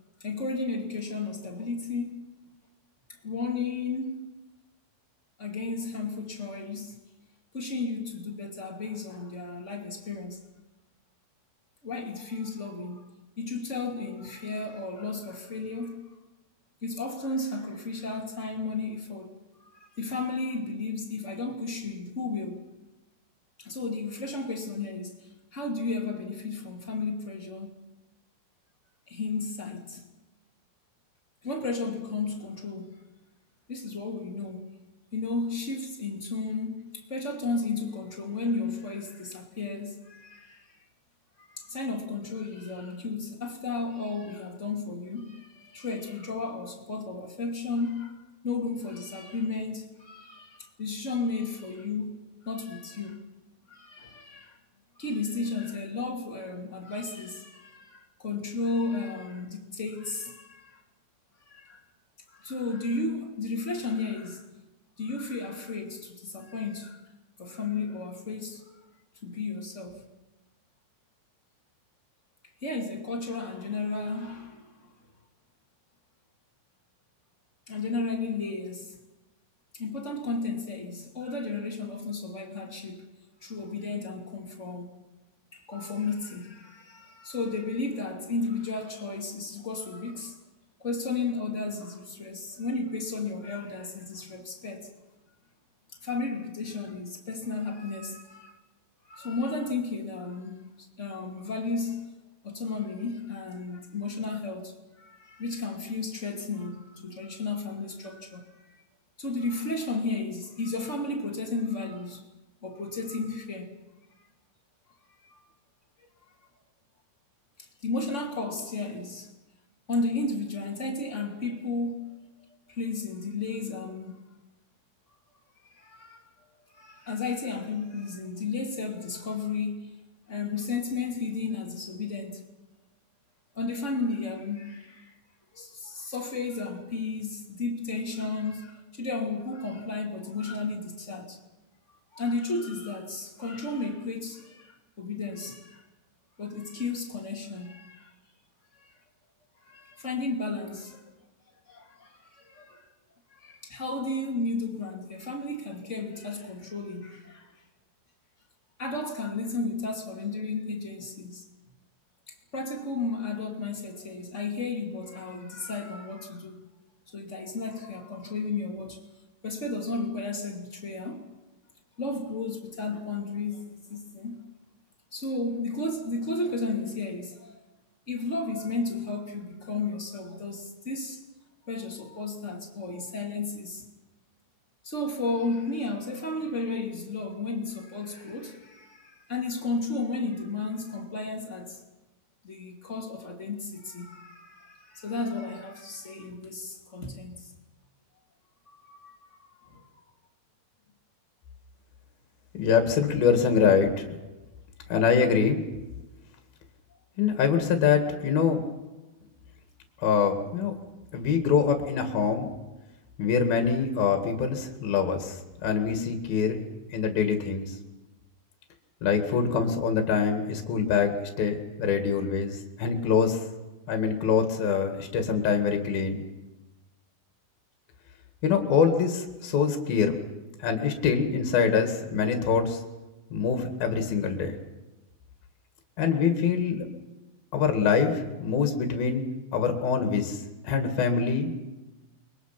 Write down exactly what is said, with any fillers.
encouraging education or stability, warning against harmful choice, pushing you to do better based on their life experience. Why it feels loving, it rooted in fear or loss of failure. It's often sacrificial time, money, effort. The family believes if I don't push you, who will? So the reflection question here is how do you ever benefit from family pressure? Hindsight. When pressure becomes control, this is what we know. You know, shifts in tone, pressure turns into control when your voice disappears. Sign of control is um, cute. After all we have done for you, threat, withdrawal, or support of affection, no room for disagreement, decision made for you, not with you. Key distinctions here, love um, advices, control um, dictates. So do you, the reflection here is, do you feel afraid to disappoint your family or afraid to be yourself? Here is a cultural and general and generally layers. Important content here is older generation often survive hardship through obedience and conform, conformity. So they believe that individual choice is equals to risk. Questioning others is disrespect. When you question your elders is disrespect. Family reputation is personal happiness. So modern thinking um, um, values autonomy and emotional health, which can feel threatening to traditional family structure. So the reflection here is, is your family protecting values or protecting fear? The emotional cost here is on the individual, anxiety and people pleasing delays um, anxiety and people pleasing delays self-discovery and resentment hidden as disobedient. On the family, um, surface and peace, deep tensions, children who comply but emotionally discharged. And the truth is that control may create obedience, but it kills connection. Finding balance. Healthy middle ground. A family can care without controlling. Adults can listen without surrendering agencies. Practical m- adult mindset here is I hear you, but I will decide on what to do. So it is not like you are controlling me or what. Respect does not require self betrayal. Love grows without boundaries existing. So the close the closing question is here is if love is meant to help you become yourself, does this pressure support that or it silences? So for me, I would say family pressure is love when it supports growth and it's control when it demands compliance at the cost of identity. So that's what I have to say in this content. Yeah, absolutely, you are saying right, and I agree. And I would say that you know, uh, you know, we grow up in a home where many uh, people love us, and we see care in the daily things. Like food comes on the time, school bag stay ready always, and clothes. I mean, clothes uh, stay sometime very clean. You know, all this shows care, and still inside us, many thoughts move every single day. And we feel our life moves between our own wish and family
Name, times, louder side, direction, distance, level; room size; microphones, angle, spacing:
voice 1, 0.2-2.2 3.2-4.3 5.4-6.9 7.5-10.4 11.8-13.0 13.4-16.1 16.8-19.3 19.7-22.6 23.6-27.8 29.1-30.0 31.4-32.9 33.7-34.7 35.1-40.7 41.4-53.2 53.7-54.6 55.0-60.8 61.4-61.8 62.3-64.5 65.0-67.0 67.4-68.8 69.2-70.0 72.6-74.8 77.7-78.9 79.7-83.0 83.4-84.9 85.5-90.4 90.8-94.9 96.0-98.5 99.1-102.1 102.4-108.7 109.2-112.2 112.6-113.7 115.3-115.4 117.6-119.3 119.9-122.2 122.7-124.2 125.7-126.2 126.7-130.0 130.3-132.4 133.5-135.1 135.5-141.4 141.9-145.9 146.4-148.1 148.8-148.9 149.6-151.1 151.7-152.9 153.3-157.5 158.8-161.4 162.3-166.6 167.1-169.0 169.4-171.3 172.0-174.4 175.1-177.6 178.1-181.2 181.7-183.8 184.8-191.8 192.4-197.5 198.7-199.8 204.2-204.3, left 3 dB, 35° left, 1.1 m, -33 dB
voice 2, 202.6-204.0 204.9-205.6 207.2-208.6 210.0-210.7 211.1-212.5 213.2-215.4 215.6-216.6 216.9-217.8 219.0-223.4 223.9-226.2 228.4-230.2 230.6-232.8 233.3-234.6 236.0-236.9 237.5-241.5, left 6 dB, 55° left, 3.4 m, -24 dB
30.0 x 23.0 x 5.9 m
omnidirectional pair, 5.7 m